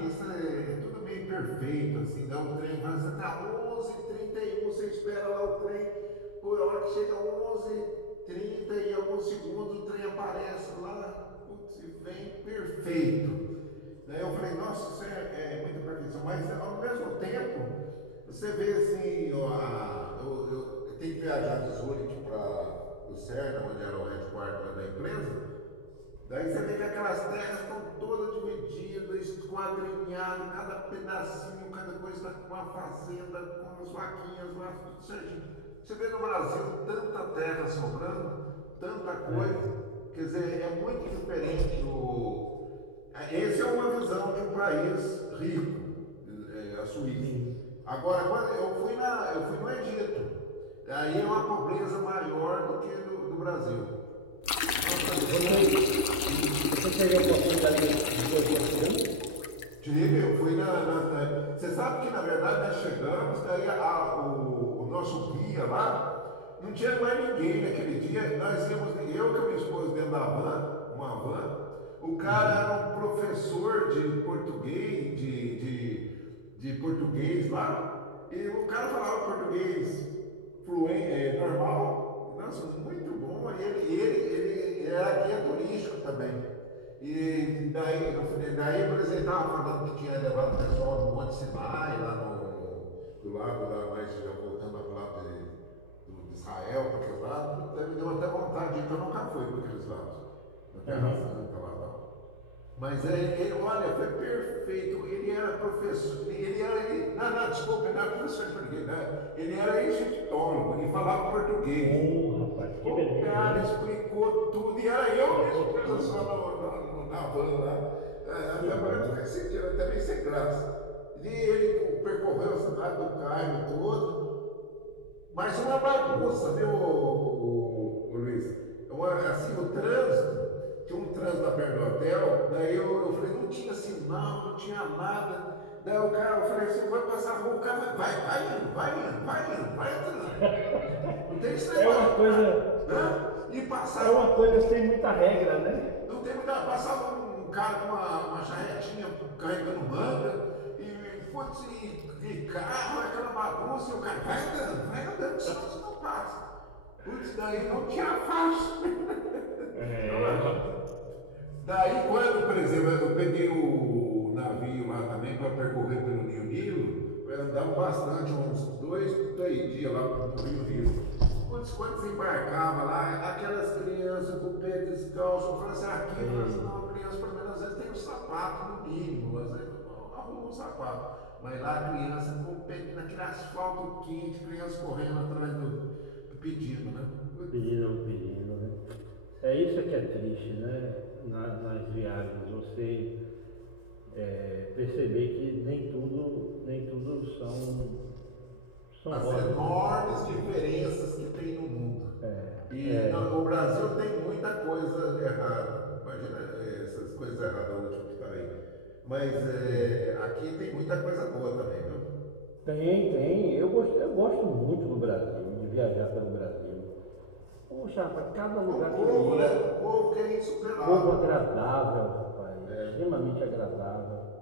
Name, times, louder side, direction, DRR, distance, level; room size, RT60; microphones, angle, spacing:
voice 1, 0.0-5.9 6.4-7.9 8.3-13.4 14.0-17.7 18.3-22.8 23.0-25.4 26.3-35.4 35.8-38.4 38.8-39.6 40.1-42.5 43.1-45.9 46.2-47.3 47.8-50.3 50.8-53.9 54.8-55.6 56.3-56.6 59.8-66.0 66.6-71.5 72.0-76.1 76.6-77.9 78.3-80.0 80.7-86.4 87.0-92.9 93.2-95.5 96.1-100.1 100.7-102.0 102.8-112.0 112.8-120.6 121.1-124.2 125.3-128.5 128.9-130.5 130.9-140.4 140.8-140.9 141.3-142.4 142.9-144.2 146.1-156.4 157.1-160.6 161.3-167.0 167.3-171.0 171.5-181.0 181.4-187.9 199.1-202.1 202.7-208.5 209.0-212.1 218.7-221.0 222.7-223.0, equal, ahead, -6 dB, 5.9 m, -31 dB
voice 2, 39.2-39.6 41.4-41.5 47.2-47.5 55.3-55.8 56.7-59.2 72.2-72.6 100.9-101.3 111.8-113.6 115.3-116.3 118.6-119.2 126.1-126.2 140.3-141.4 141.8-142.6 144.0-146.0 151.2-151.4 155.5-155.6 157.0-157.8 159.7-160.5 170.8-171.4 176.2-176.8 187.5-189.0 189.4-193.1 194.1-198.6 198.9-199.8 200.1-200.6 202.2-203.2 209.7-210.0 212.7-216.9 217.5-219.6 220.8-224.2, right 2 dB, 55° right, 0 dB, 3.6 m, -29 dB
sound 1, 54.4-59.7, left 5 dB, 85° left, 2.4 m, -30 dB
29.0 x 17.0 x 9.8 m, 2.4 s
omnidirectional pair, 2.4 m